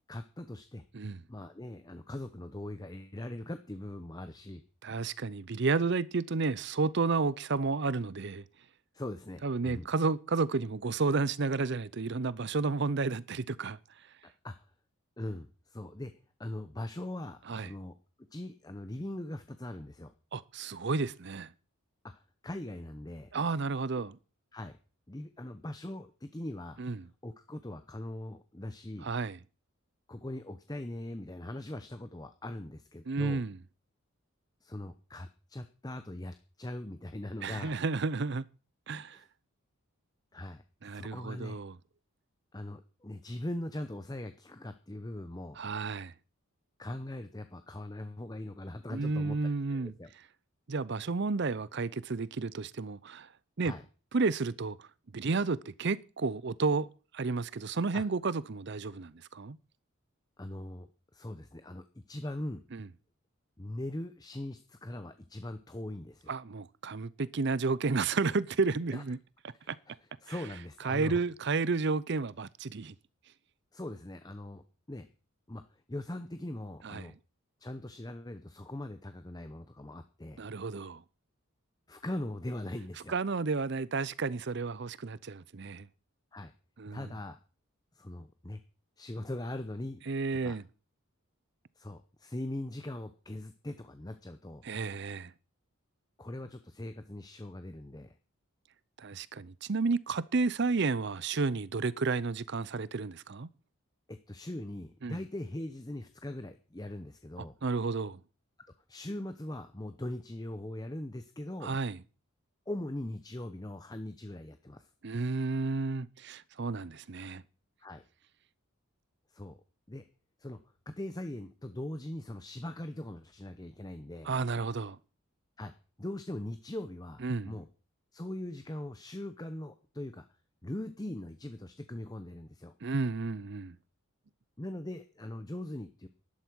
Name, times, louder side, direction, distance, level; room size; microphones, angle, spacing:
voice 1, 0.1-0.8 1.3-4.6 8.9-9.9 14.2-14.7 15.2-16.1 16.4-17.9 18.3-20.1 22.1-23.3 24.0-24.1 24.5-24.7 25.1-26.8 27.2-29.1 30.1-33.4 34.6-37.8 39.1-39.3 40.3-41.6 42.5-45.6 46.8-49.4 49.7-50.1 53.6-53.8 57.9-58.0 60.4-60.9 61.1-62.6 63.6-66.3 68.9-69.0 69.6-69.9 70.2-71.2 73.7-75.1 75.5-77.1 77.6-80.4 81.9-83.1 86.3-86.5 86.9-87.4 87.9-88.6 89.0-90.0 90.3-90.6 91.8-94.6 96.2-98.1 104.1-107.5 108.9-111.7 112.7-114.9 117.8-118.0 119.3-119.6 119.9-120.0 120.4-120.6 120.9-124.3 125.6-125.7 126.0-127.7 128.1-130.2 130.6-132.7 134.6-136.1, left 1 dB, 20° left, 0.7 m, -41 dB
voice 2, 4.8-8.4 9.4-13.8 17.5-17.7 20.3-21.5 23.3-24.2 26.8-27.1 29.0-29.4 33.1-33.6 37.4-38.5 38.9-39.2 40.8-41.8 45.6-46.1 48.9-49.9 50.7-53.3 53.6-53.7 54.1-54.9 55.1-59.6 62.7-62.9 66.3-69.2 69.7-69.8 70.3-70.4 70.8-72.9 76.8-77.1 80.4-81.0 83.1-85.9 86.8-87.1 90.1-90.6 94.6-95.3 99.0-103.5 105.0-105.2 107.6-108.2 111.6-112.0 115.0-117.4 124.2-125.0 127.2-127.6 132.8-133.8, right 4 dB, 50° right, 0.6 m, -32 dB
12.0 x 11.5 x 6.2 m
head